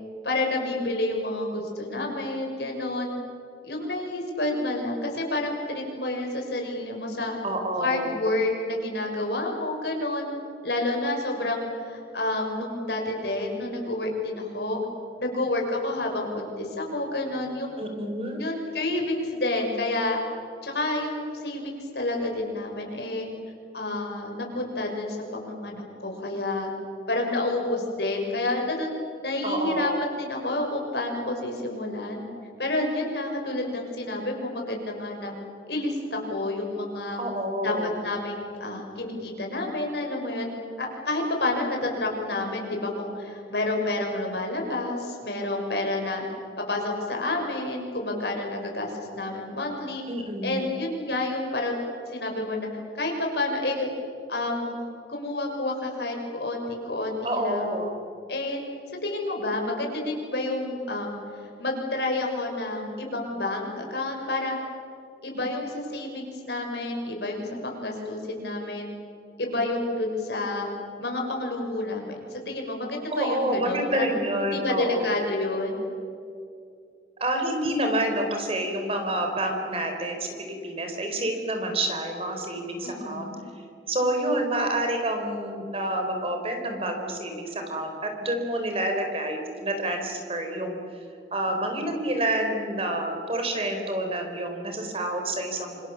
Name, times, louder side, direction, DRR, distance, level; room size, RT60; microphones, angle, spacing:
voice 1, 0.2-3.1 3.6-7.4 7.8-10.3 10.6-14.8 15.2-17.7 18.4-20.2 20.6-23.3 23.7-26.7 27.1-28.9 29.2-32.2 32.6-35.3 35.7-37.2 37.6-37.8 38.0-40.5 40.8-46.2 46.6-50.0 50.4-51.7 52.1-52.7 52.9-53.9 54.3-54.7 55.1-57.7 58.3-58.7 59.0-61.2 61.6-64.6 65.2-68.9 69.4-70.7 71.0-75.8 82.8-83.4, left 2 dB, 70° left, 1 dB, 6.4 m, -29 dB
voice 2, 7.4-8.2 17.8-18.4 29.4-30.0 37.2-37.9 50.1-50.6 57.2-57.9 73.1-75.1 77.2-83.3 83.9-90.8 91.3-95.9, right 1 dB, 35° right, 4 dB, 4.4 m, -28 dB
28.0 x 27.5 x 7.3 m, 2.5 s
head